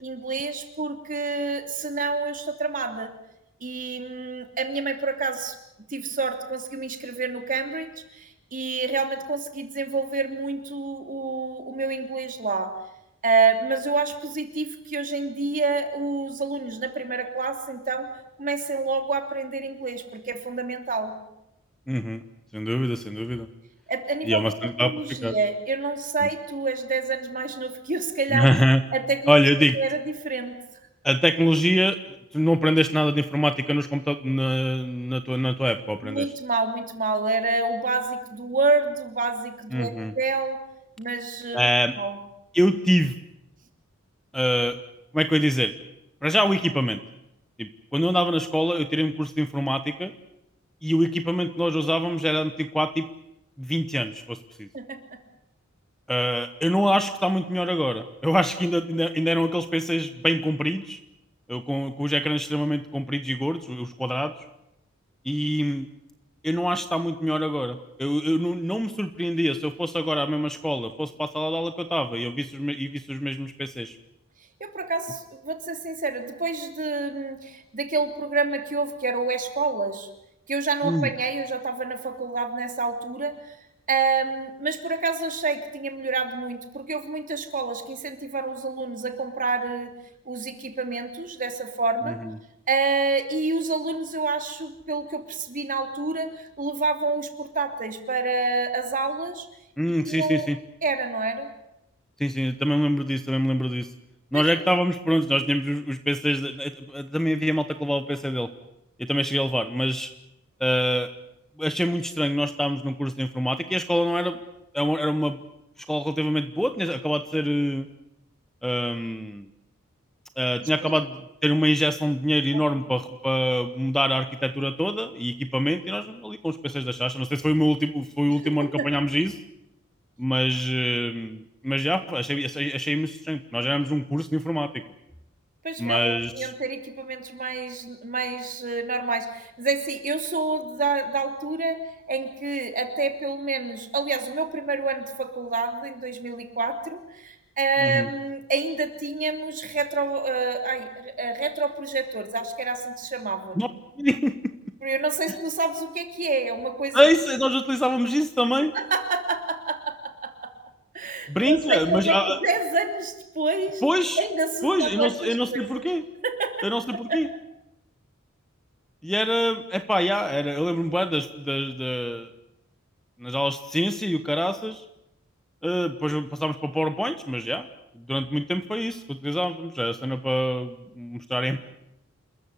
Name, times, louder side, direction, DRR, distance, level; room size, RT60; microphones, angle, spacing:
voice 1, 0.0-3.1 3.6-5.6 5.9-7.9 8.1-12.7 13.2-18.1 18.4-21.1 23.9-24.4 24.8-28.5 28.9-29.3 29.7-30.6 36.0-40.6 41.0-41.7 42.0-42.2 54.7-55.2 74.6-80.1 80.5-83.5 83.9-90.0 90.2-92.2 92.7-99.5 100.0-100.5 100.8-101.5 104.3-104.4 120.6-121.0 122.5-122.6 128.4-128.9 135.6-141.8 142.1-153.6 154.8-157.0 158.7-160.5 160.9-163.8 164.2-165.9 166.2-166.7 167.1-167.2, right 3 dB, 40° right, 6 dB, 3.1 m, -27 dB
voice 2, 21.9-22.2 22.5-23.5 24.2-24.9 25.2-25.3 26.2-26.3 28.3-28.8 29.3-29.8 31.0-36.3 39.7-40.1 41.5-41.9 42.5-43.1 44.3-44.8 45.1-45.7 46.2-47.0 47.6-50.1 50.8-53.1 53.6-54.7 56.1-61.0 61.5-64.3 65.2-65.9 66.4-73.9 80.8-81.1 92.1-92.2 99.8-100.6 102.2-103.9 104.3-108.5 109.0-110.1 110.6-111.1 111.6-114.4 114.7-115.4 115.9-117.9 118.6-119.5 120.4-129.4 130.2-134.8 135.8-136.5 147.8-148.1 153.5-153.7 154.0-154.5 156.9-158.7 161.3-162.4 163.8-164.2 164.6-166.0 166.6-167.3 169.0-172.3 173.2-174.8 175.6-177.7 177.9-181.6, equal, ahead, 10 dB, 1.0 m, -25 dB
28.0 x 14.5 x 9.6 m, 0.84 s
head